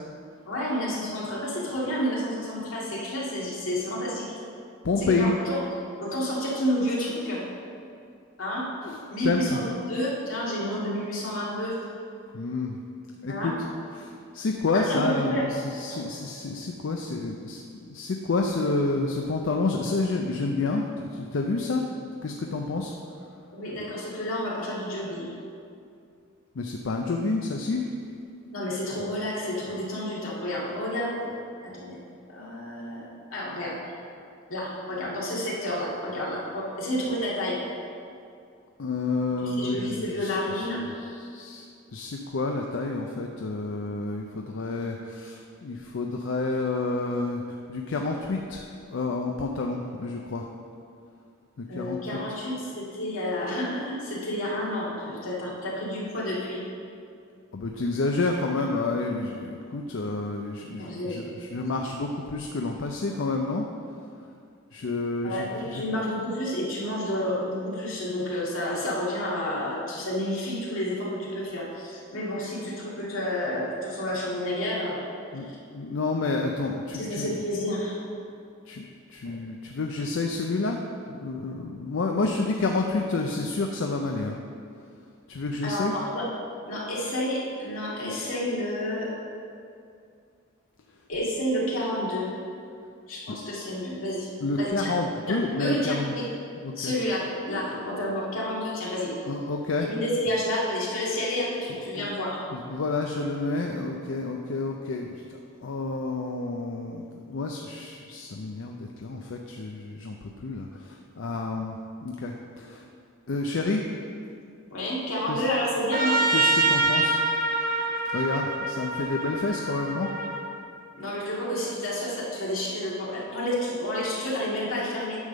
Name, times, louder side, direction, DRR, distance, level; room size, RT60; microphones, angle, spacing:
voice 1, 0.5-4.3 5.0-5.5 6.0-7.4 8.4-8.7 9.1-11.8 13.3-13.5 14.7-15.5 15.9-16.1 23.5-25.3 28.5-31.1 31.6-32.0 32.3-33.8 34.5-37.6 39.4-40.8 51.7-56.6 60.8-61.3 65.2-75.0 75.4-75.6 76.9-77.9 81.4-81.5 85.6-86.3 86.7-89.1 91.1-92.3 93.1-94.3 94.5-94.9 95.3-96.3 96.8-99.1 99.8-102.4 114.7-116.2 121.0-125.3, left 1 dB, 85° left, -5 dB, 2.0 m, -30 dB
voice 2, 4.8-5.3 8.8-9.6 12.3-12.8 13.2-13.5 13.9-21.8 22.2-22.9 26.6-27.8 38.8-40.7 41.2-41.7 41.9-48.6 48.9-50.5 51.6-52.2 57.5-63.7 64.7-65.8 75.3-77.3 78.7-80.8 81.1-84.4 85.3-85.9 93.3-93.4 94.4-96.1 96.6-96.9 99.3-99.9 101.7-102.1 102.5-112.8 113.3-113.8 115.3-115.4 116.3-117.2 118.1-120.1, left 3 dB, 65° left, 2 dB, 0.5 m, -29 dB
Trumpet, 115.9-120.5, right 2 dB, 45° right, 0.8 m, -25 dB
9.6 x 3.5 x 6.5 m, 2.4 s
head